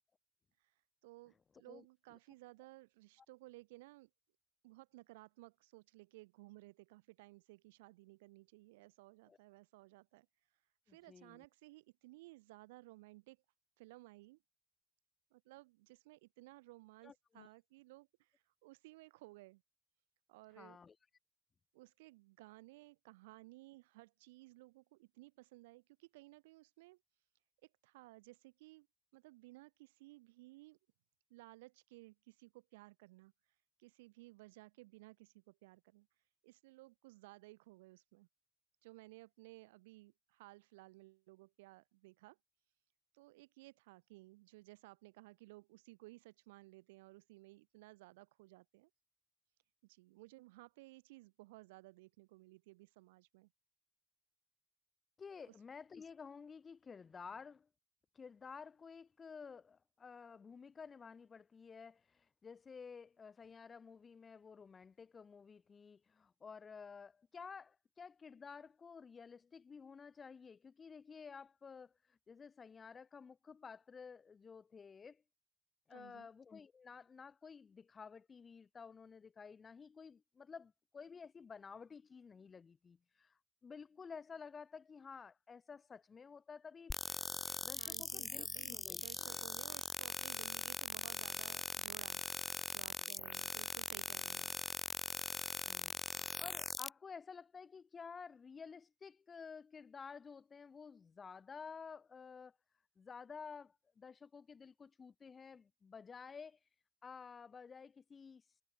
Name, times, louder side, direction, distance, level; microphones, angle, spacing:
voice 1, 1.0-4.1 4.6-10.3 10.9-13.4 13.8-14.4 15.3-19.6 20.3-20.8 21.7-27.0 27.6-28.9 29.1-30.8 31.3-33.3 33.8-36.1 36.4-38.3 38.8-42.4 43.1-48.9 49.8-53.5 55.4-55.5 75.9-76.3 87.8-92.2 92.7-94.5, right 21 dB, 85° right, 2.8 m, -58 dB
voice 2, 10.9-11.5 17.0-17.5 20.6-21.0 55.2-57.7 58.1-75.2 75.9-86.9 87.6-89.4 93.0-93.3 95.7-102.6 103.0-106.6 107.0-108.4, left 5 dB, 45° left, 4.1 m, -53 dB
sound 1, 86.9-96.9, left 3 dB, 30° left, 1.2 m, -41 dB
hypercardioid pair, 40°, 0 cm